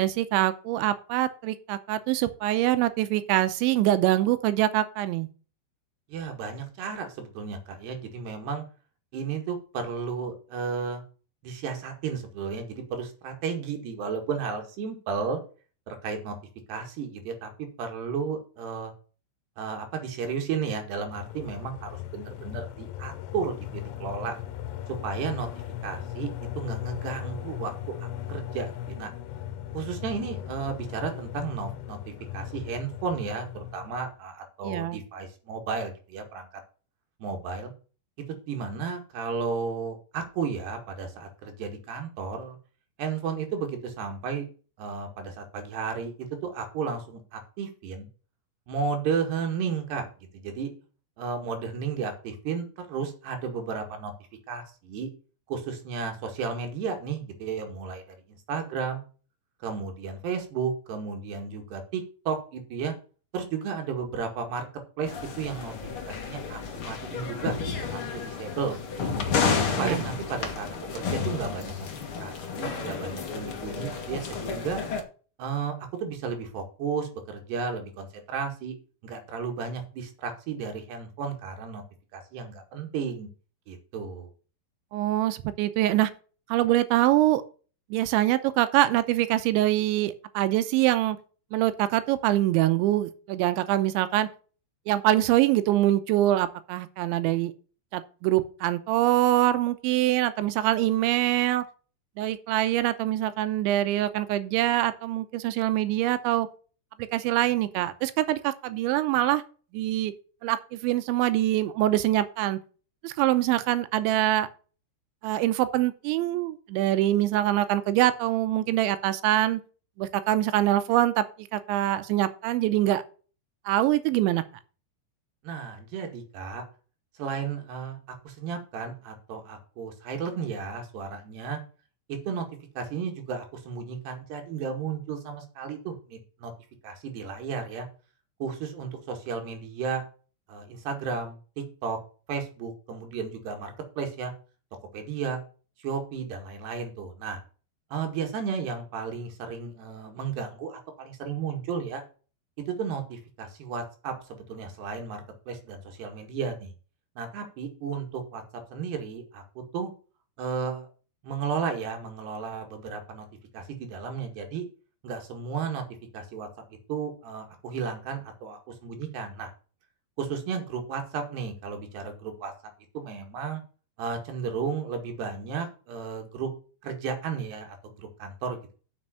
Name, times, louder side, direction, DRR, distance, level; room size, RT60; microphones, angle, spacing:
voice 1, 0.0-5.3 34.6-35.0 69.8-70.0 84.9-86.1 86.5-87.4 87.9-91.2 91.5-94.3 94.9-97.5 97.9-101.6 102.2-106.5 107.0-109.4 109.7-110.1 110.4-112.6 113.0-114.5 115.2-119.6 120.0-123.0 123.7-124.4, right 14 dB, 90° right, 12 dB, 3.1 m, -24 dB
voice 2, 6.1-8.6 9.1-11.0 11.4-15.4 15.9-16.4 16.7-17.5 17.8-18.9 19.6-24.4 24.9-25.5 25.8-26.3 26.6-29.1 29.7-32.0 32.3-36.5 37.2-37.7 38.5-42.6 43.0-44.5 44.8-48.1 48.7-50.1 50.3-50.7 51.2-54.1 54.5-55.1 55.5-58.2 58.5-59.0 59.6-62.9 63.3-64.7 65.0-69.1 69.8-71.7 72.2-74.8 75.4-78.8 79.0-81.8 82.1-83.3 83.7-84.3 125.4-126.6 127.2-128.0 128.3-131.6 132.1-132.5 132.8-136.5 136.8-137.9 138.4-140.0 140.5-142.0 142.3-144.3 144.9-145.4 145.8-147.4 147.9-152.0 152.6-156.7 157.2-159.9 160.4-160.9 161.2-163.3 163.5-164.7 165.0-165.8 166.1-166.5 166.9-169.5 170.2-172.5 172.9-173.6 174.0-176.5 176.8-178.7, right 6 dB, 70° right, 4 dB, 3.9 m, -33 dB
sound 1, 21.1-34.2, left 12 dB, 80° left, 2.9 m, -37 dB
sound 2, 65.0-75.0, left 5 dB, 60° left, 1.4 m, -31 dB
7.8 x 6.4 x 7.5 m, 0.37 s
omnidirectional pair, 5.2 m